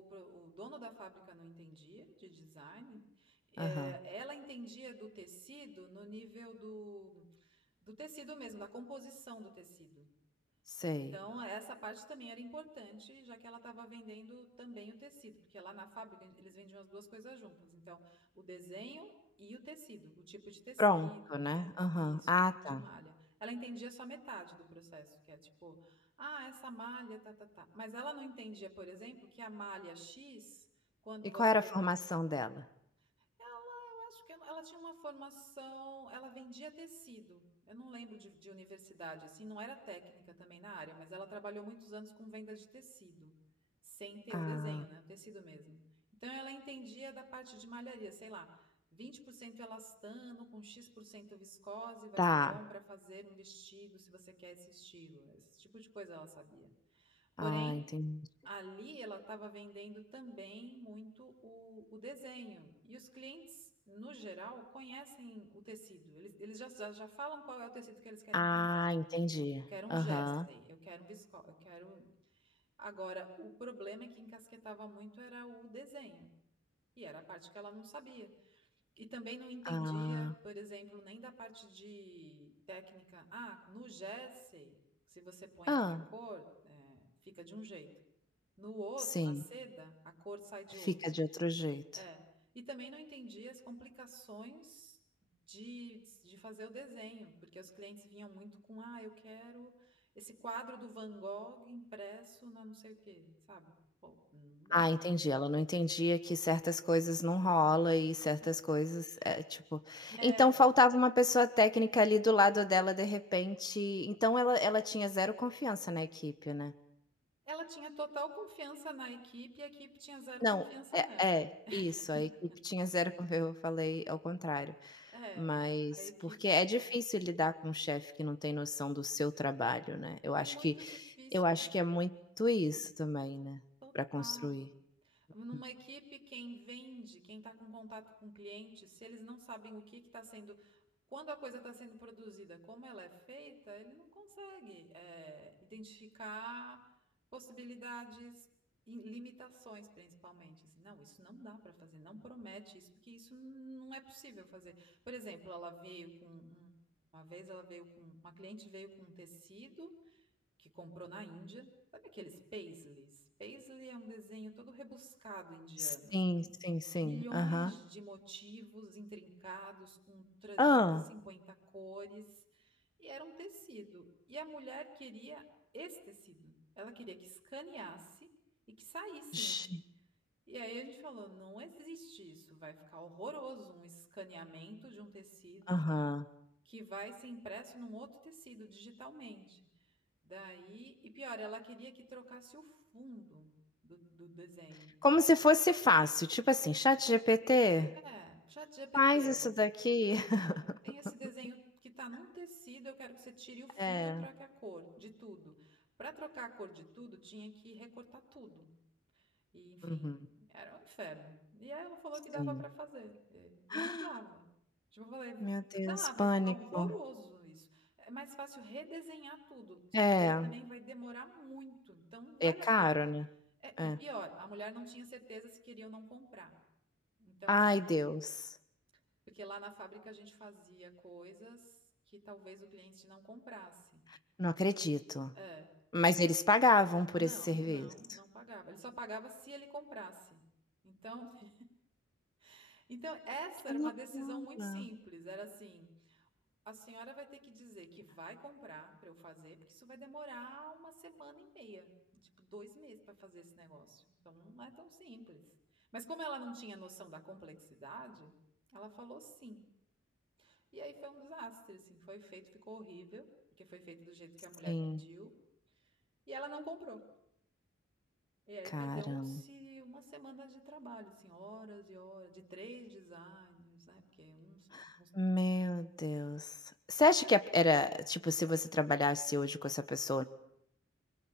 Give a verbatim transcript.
o dono da fábrica não entendia de design. Uhum. É, ela entendia do tecido no nível do, do tecido mesmo, da composição do tecido. Sei. Então, essa parte também era importante, já que ela estava vendendo também o tecido, porque lá na fábrica eles vendiam as duas coisas juntas. Então, o desenho e o tecido, o tipo de tecido. Pronto, né? Uhum. Isso, Ah, tipo de tá. malha. Ela entendia só metade do processo, que é tipo, ah, essa malha, tá, tá, tá. Mas ela não entendia, por exemplo, que a malha X, quando E qual era a você formação dela? ela, eu acho que ela ela tinha uma formação, ela vendia tecido. Eu não lembro de, de universidade, assim, não era técnica também na área, mas ela trabalhou muitos anos com venda de tecido, sem ter o desenho, Ah, né? O tecido mesmo. Então ela entendia da parte de malharia, sei lá, vinte por cento elastano com X por cento viscose vai ser bom tá. para fazer um vestido se você quer esse estilo. Esse tipo de coisa ela sabia. Ah, Porém, entendi. ali ela estava vendendo também muito o, o desenho. E os clientes, no geral, conhecem o tecido. Eles, eles já, já, já falam qual é o tecido que eles querem Ah, comprar. entendi. Eu quero um Aham. jersey, eu quero um viscose, eu quero. Agora, o problema é que encasquetava muito era o desenho. E era a parte que ela não sabia. E também não Ah, entendia, por exemplo, nem da parte de técnica. Ah, no jersey, se você põe essa hã, cor, é, fica de um jeito. No outro, na sim, seda, a cor sai de fica outro. de outro jeito. É. E também não entendia as complicações de, de fazer o desenho, porque os clientes vinham muito com, ah, eu quero esse quadro do Van Gogh impresso na não sei o quê, sabe? Pô, não Ah, dá, né? entendi. Ela não entendia que certas coisas não rola e certas coisas, é tipo então É, faltava uma pessoa técnica ali do lado dela, de repente então ela ela tinha zero confiança na equipe, né? ela tinha total confiança na equipe e a equipe tinha zero Não, confiança é nela. é, isso, a equipe tinha zero confi eu falei ao contrário. É, a Mas porque é equipe difícil lidar com um chefe que não tem noção do seu trabalho, né. Eu é acho que muito eu difícil, acho que é muito isso também, né, para construir. total. Numa equipe, quem vende, quem está com contato com o cliente, se eles não sabem o que está sendo, quando a coisa está sendo produzida, como ela é feita, ele não consegue é, identificar possibilidades e limitações, principalmente. Assim, não, isso não dá para fazer, não promete isso, porque isso não é possível fazer. Por exemplo, ela veio com um- uma vez ela veio com uma cliente veio com um tecido que comprou na Índia. Sabe aqueles paisleys? Paisley é um desenho todo rebuscado indiano, Sim, assim. sim, sim. Aham. Milhões de motivos intrincados, com trezentas e Hã. cinquenta cores. E era um tecido. E a mulher queria esse tecido. Ela queria que escaneasse e que saísse isso. Gen E aí a gente falou: não existe isso, vai ficar horroroso um escaneamento de um tecido Aham. que vai ser impresso num outro tecido digitalmente. Daí, e pior, ela queria que trocasse o fundo do, do desenho. Como se fosse fácil, tipo assim: "ChatGPT, É, faz isso ChatGPT, daqui". tem esse desenho que está num tecido, eu quero que você tire o fundo e É. troque a cor de tudo. Para trocar a cor de tudo, tinha que recortar tudo. E, enfim, Uhum. era um inferno. E aí ela falou que dava para Sim. fazer. E não dava. Tipo, eu falei, Meu Deus, dá, vai ficar pânico. horroroso isso. É mais fácil redesenhar tudo. Só que daí É, também vai demorar muito. Então não é vale a caro, pena. né. É, e É. pior, a mulher não tinha certeza se queria ou não comprar. Então, Ai, assim, Deus. porque lá na fábrica a gente fazia coisas que talvez o cliente não comprasse. Não acredito. É. Mas eles pagavam por esse Não, não, serviço? não pagava. Ele só pagava se ele comprasse. Então, então essa Que era uma decisão muito loucura. simples. Era assim: a senhora vai ter que dizer que vai comprar para eu fazer, porque isso vai demorar uma semana e meia, tipo dois meses para fazer esse negócio. Então não é tão simples. Mas como ela não tinha noção da complexidade, ela falou sim. E aí foi um desastre, assim, foi feito, ficou horrível, porque foi feito do jeito que a mulher Sim, pediu, e ela não comprou. E aí caramba. perdeu-se uma semana de trabalho, assim, horas e horas, de três designers, né? Porque uns, uns- Meu Deus. Você acha que é era tipo, se você trabalhasse hoje com essa pessoa,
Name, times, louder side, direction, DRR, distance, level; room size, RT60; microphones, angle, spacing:
voice 1, 0.0-10.1 11.1-19.1 19.4-22.3 22.6-23.1 23.4-30.6 31.0-31.7 33.4-43.3 44.0-45.8 46.2-48.5 48.9-56.7 57.0-57.8 58.4-68.9 69.7-72.1 72.4-72.5 72.8-76.3 77.0-78.6 79.0-84.8 85.1-85.8 86.1-87.9 88.6-91.2 91.9-92.2 92.5-95.0 95.5-103.7 104.0-105.0 108.4-108.5 109.2-109.3 110.1-110.6 117.5-121.4 121.7-122.0 124.8-125.5 125.9-126.4 130.4-131.5 133.8-134.8 135.0-140.8 141.1-146.8 147.3-148.4 148.9-156.7 157.1-159.9 160.6-163.1 163.4-166.5 167.0-172.2 172.6-172.7 173.0-175.4 175.7-178.3 178.8-179.8 180.5-185.8 186.7-189.6 190.2-193.5 193.8-195.0 195.2-195.3 198.0-199.6 200.5-208.7 209.5-214.5 214.9-223.1 223.6-226.5 227.2-227.9 229.3-231.6 232.1-234.0 235.3-235.7 237.2-240.4 240.8-241.5 242.4-246.2 246.7-251.9 252.4-255.4 255.9-258.3 258.7-259.6 260.4-263.3 263.6-265.3 266.3-267.0 268.5-274.7 275.0-275.1, right 2 dB, 30° right, 2 dB, 4.1 m, -49 dB
voice 2, 3.6-3.9 10.8-11.2 20.8-22.8 31.3-32.6 44.3-44.8 52.2-52.5 57.4-58.2 68.3-70.5 79.7-80.3 85.7-86.1 89.1-89.4 91.0-92.0 104.7-116.7 120.4-120.6 120.9-122.3 122.7-126.0 126.2-131.0 131.3-133.6 133.9-134.7 166.1-167.7 170.6-171.0 179.3-179.7 185.7-186.3 195.0-197.9 198.9-200.8 203.8-204.3 209.8-210.2 212.4-212.6 213.7-214.1 215.4-216.9 219.9-220.5 222.4-223.3 223.8-224.0 227.5-228.5 234.4-235.3 235.9-238.2 243.7-244.9 264.6-265.0 268.7-269.4 274.7-276.5 276.9-280.2, left 2 dB, 20° left, 14 dB, 1.3 m, -31 dB
28.5 x 22.0 x 8.9 m, 0.72 s
head